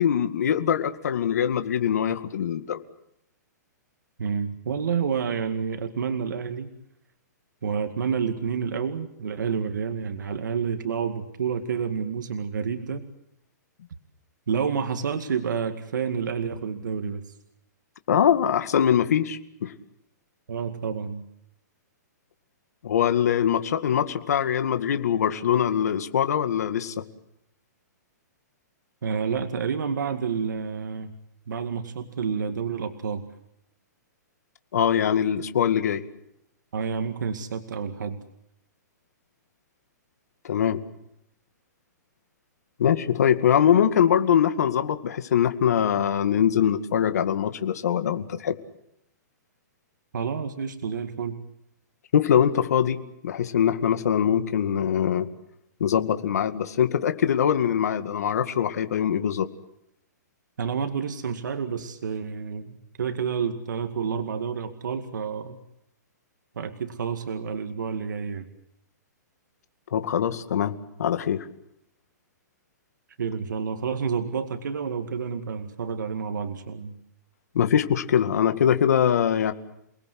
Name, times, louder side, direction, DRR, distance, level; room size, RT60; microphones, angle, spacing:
voice 1, 0.0-2.8 18.1-19.7 22.8-27.0 34.7-36.1 40.4-40.8 42.8-48.5 52.1-55.3 55.8-59.5 69.9-71.5 77.5-79.5, left 9 dB, 60° left, 9 dB, 2.1 m, -23 dB
voice 2, 4.2-6.7 7.6-13.0 14.5-17.3 20.5-21.2 29.0-31.1 31.5-33.3 36.7-38.2 50.1-51.4 60.6-65.6 66.6-68.5 73.2-76.9, right 6 dB, 85° right, 7 dB, 2.1 m, -29 dB
29.5 x 20.0 x 7.8 m, 0.80 s
hypercardioid pair, 175°, 10 cm